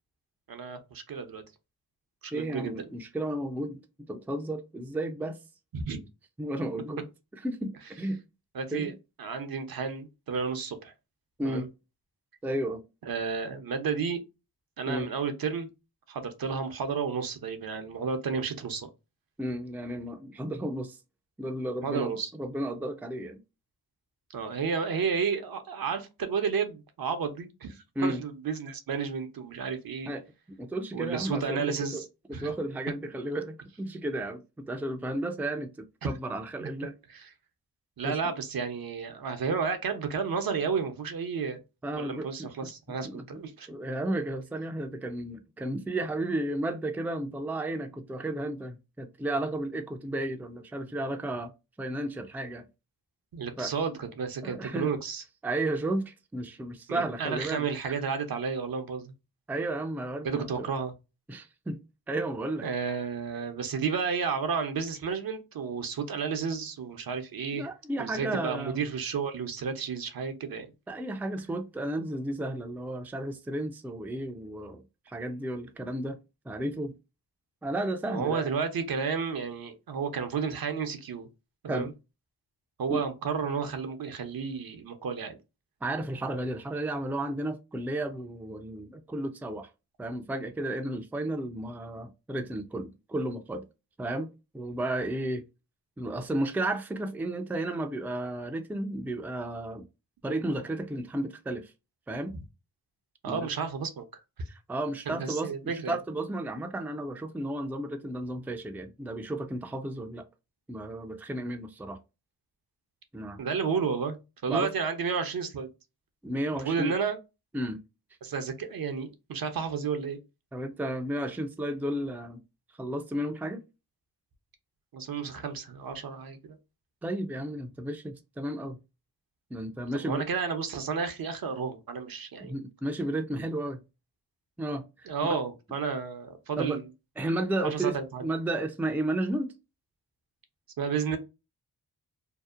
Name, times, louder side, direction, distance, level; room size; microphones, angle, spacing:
voice 1, 0.5-1.4 2.2-2.9 5.7-6.0 8.5-8.9 9.2-10.9 11.4-11.6 13.1-14.2 14.8-15.7 16.1-18.9 21.8-22.3 24.3-30.1 30.9-32.0 32.3-32.5 36.0-36.1 36.6-36.7 37.1-37.3 38.0-41.6 41.9-43.7 53.3-55.2 56.9-59.1 60.2-60.9 62.6-67.7 68.0-70.7 78.1-81.3 81.6-81.9 82.8-85.4 103.2-104.2 105.1-106.0 113.4-114.2 114.4-115.7 116.6-117.2 118.2-120.2 124.9-126.6 129.9-132.5 135.1-136.8 137.6-138.3 140.8-141.2, right 6 dB, 60° right, 0.7 m, -32 dB
voice 2, 2.3-3.8 4.1-5.4 6.4-7.1 7.4-7.7 8.0-8.2 8.7-8.9 11.4-11.7 12.4-12.8 14.9-15.1 19.4-21.0 21.4-23.4 28.0-28.2 30.1-30.2 30.5-36.9 38.0-38.2 41.8-42.7 43.0-43.4 43.7-51.5 51.8-52.7 53.6-53.7 54.4-54.9 55.4-57.7 59.5-60.7 61.3-61.8 62.1-62.7 67.5-68.8 70.9-76.2 76.5-76.9 77.6-78.5 81.7-81.9 82.9-83.0 85.8-89.7 90.0-93.6 94.0-95.4 96.0-99.8 100.2-101.7 102.1-102.3 103.3-103.5 104.5-110.2 110.7-112.0 113.1-113.4 114.5-114.7 116.2-116.9 117.5-117.8 120.5-122.4 122.8-123.6 127.0-128.8 129.5-130.2 132.4-133.8 134.6-135.1 136.6-136.8 137.2-139.5, right 1 dB, 5° right, 0.4 m, -33 dB
2.7 x 2.0 x 2.4 m
cardioid pair, 45°, 39 cm